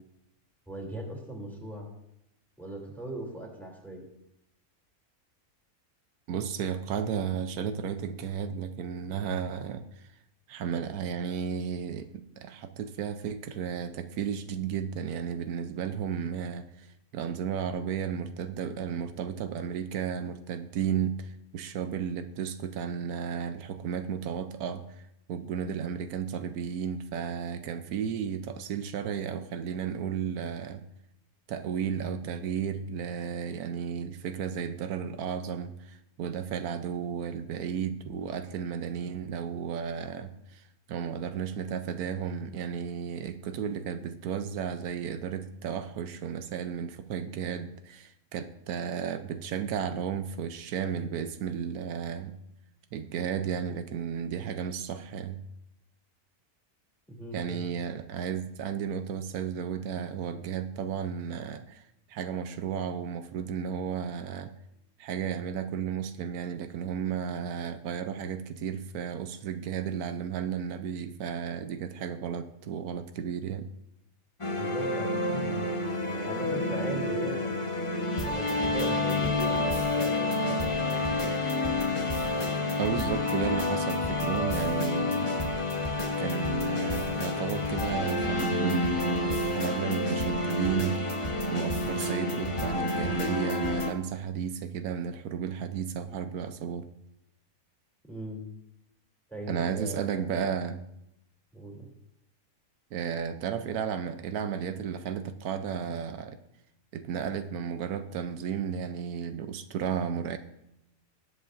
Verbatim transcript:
هو الجهاد أصلا مشروع ولا تطور وفئات العشوائي؟ بص، هي القاعدة شالت راية الجهاد لكنها حملها، يعني حطيت فيها فكر تكفيري شديد جدا. يعني بالنسبة لهم الأنظمة العربية المرتدة المرتبطة بأمريكا مرتدين، والشعوب اللي بتسكت عن الحكومات متواطئة، والجنود الأمريكان صليبيين. فكان في تأصيل شرعي، أو خلينا نقول تأويل أو تغيير ل... يعني الفكرة زي الضرر الأعظم، ودفع العدو البعيد، وقتل المدنيين لو لو ما قدرناش نتفاداهم. يعني الكتب اللي كانت بتتوزع زي إدارة التوحش ومسائل من فقه الجهاد كانت بتشجع العنف الشامل باسم ال- الجهاد يعني. لكن دي حاجة مش صح يعني. مهم. يعني عايز عندي نقطة بس عايز أزودها. هو الجهاد طبعا حاجة مشروعة، ومفروض إن هو حاجة يعملها كل مسلم يعني. لكن هم غيروا حاجات كتير في أسس الجهاد اللي علمها لنا النبي، فدي كانت حاجة غلط وغلط كبير يعني. بالظبط أنا أعتقد كمان إن الحكاية مش هيمشي فيها غير الإسلام بس. أو بالظبط ده اللي حصل فكرهم يعني. كان يعتبر كده خليهم حملة متشددين، وأفكار سيد قطب عن الجاهلية مع لمسة حديثة كده من الحروب الحديثة وحرب العصابات. مم. أنا طيب عايز أسألك آه، بقى، قول. آه، تعرف إيه العم- إيه العمليات اللي خلت القاعدة اتنقلت من مجرد تنظيم يعني لأسطورة مرعبة؟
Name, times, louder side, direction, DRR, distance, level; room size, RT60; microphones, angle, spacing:
voice 1, 0.7-1.9 2.6-4.1 57.1-57.7 74.6-75.7 76.0-77.6 78.2-81.2 98.1-98.4 99.3-100.3 101.5-101.9, right 1 dB, ahead, -2 dB, 2.9 m, -39 dB
voice 2, 6.3-9.9 10.5-16.9 17.1-25.0 25.3-30.8 31.5-52.3 52.9-55.4 57.3-61.8 62.1-64.5 65.0-73.7 82.8-85.4 86.2-91.2 91.5-96.9 99.5-100.8 102.9-106.4 106.9-110.4, right 7 dB, 85° right, 9 dB, 1.2 m, -33 dB
sound 1, 74.4-93.9, left 2 dB, 25° left, 0.9 m, -29 dB
20.0 x 8.1 x 2.6 m, 0.82 s
omnidirectional pair, 1.6 m